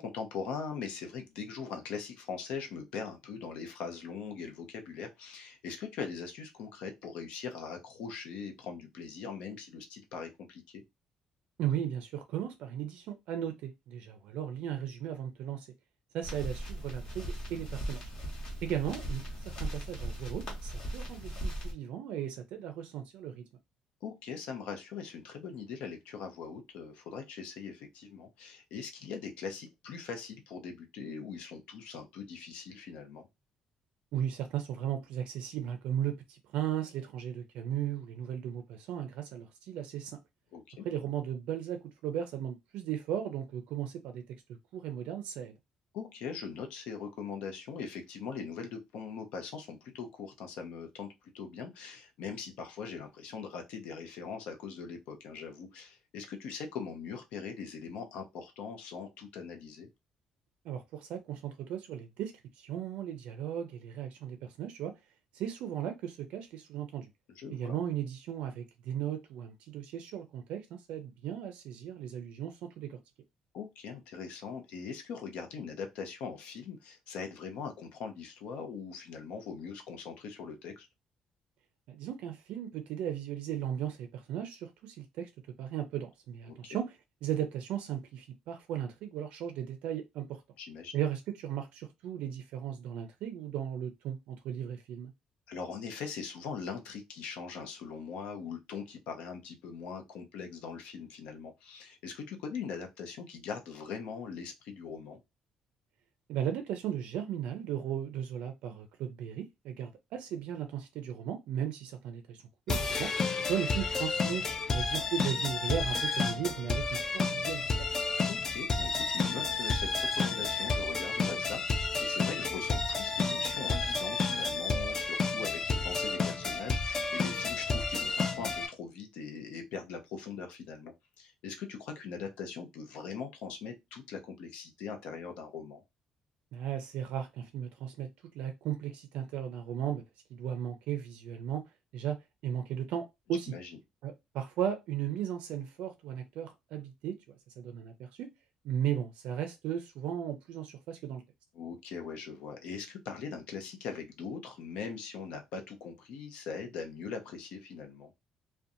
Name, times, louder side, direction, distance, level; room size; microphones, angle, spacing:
voice 1, 0.0-10.8 24.0-33.3 40.5-40.9 45.9-59.9 67.3-67.8 73.5-80.9 86.5-86.8 90.6-90.9 95.5-105.2 113.0-113.1 118.3-135.8 143.5-143.7 151.6-158.1, left 6 dB, 90° left, 0.6 m, -41 dB
voice 2, 11.6-15.7 16.1-18.0 18.6-19.3 19.6-23.4 34.1-40.2 40.8-44.2 44.5-45.5 60.6-64.9 65.3-67.1 67.5-73.0 81.9-85.3 85.6-86.9 87.2-90.4 90.9-95.1 106.3-112.4 112.7-113.1 113.5-114.4 114.7-117.9 136.5-138.1 138.3-140.0 140.3-143.6 144.0-147.2 147.6-148.3 148.6-151.2, right 10 dB, 80° right, 0.4 m, -36 dB
sound 1, 16.2-21.7, right 1 dB, 45° left, 1.0 m, -38 dB
sound 2, 112.7-128.7, left 4 dB, 25° left, 0.3 m, -31 dB
2.5 x 2.2 x 2.6 m
cardioid pair, 175°, 2 cm